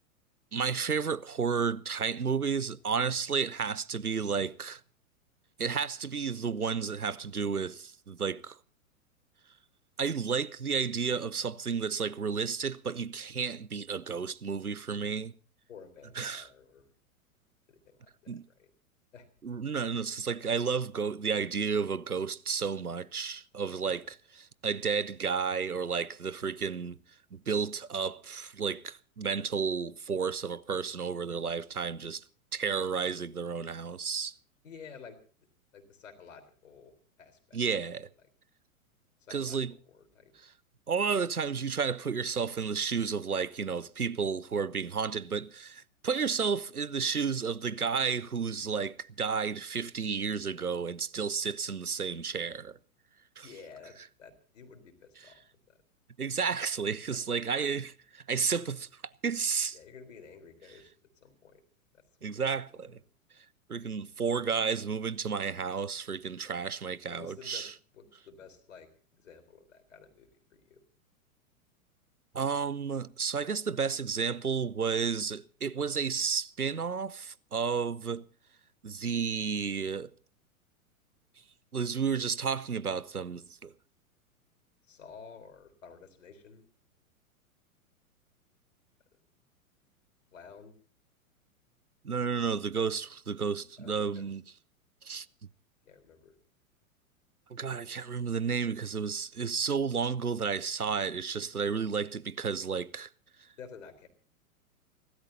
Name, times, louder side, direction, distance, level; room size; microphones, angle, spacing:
voice 1, 0.5-4.8 5.6-8.6 10.0-15.3 16.2-16.5 18.3-18.5 19.4-27.0 27.3-32.2 32.5-34.3 37.5-38.1 39.3-39.7 40.9-52.7 53.4-53.5 56.2-58.9 59.2-59.8 62.2-63.0 63.7-67.7 72.3-78.2 78.8-80.1 81.7-83.7 92.0-94.4 95.0-95.3 97.5-103.1, right 6 dB, 90° right, 0.7 m, -32 dB
voice 2, 15.7-16.9 17.7-18.7 19.1-19.3 34.6-35.2 35.7-37.6 37.9-38.0 39.2-40.3 53.4-55.4 55.7-55.8 56.7-56.8 59.7-60.9 61.2-61.6 61.9-63.0 67.1-68.9 69.2-70.8 84.8-86.6 90.3-90.7 93.8-94.3 95.9-96.3 103.6-104.1, left 5 dB, 60° left, 3.9 m, -52 dB
29.5 x 13.0 x 2.8 m
figure-of-eight pair, 105°, 43 cm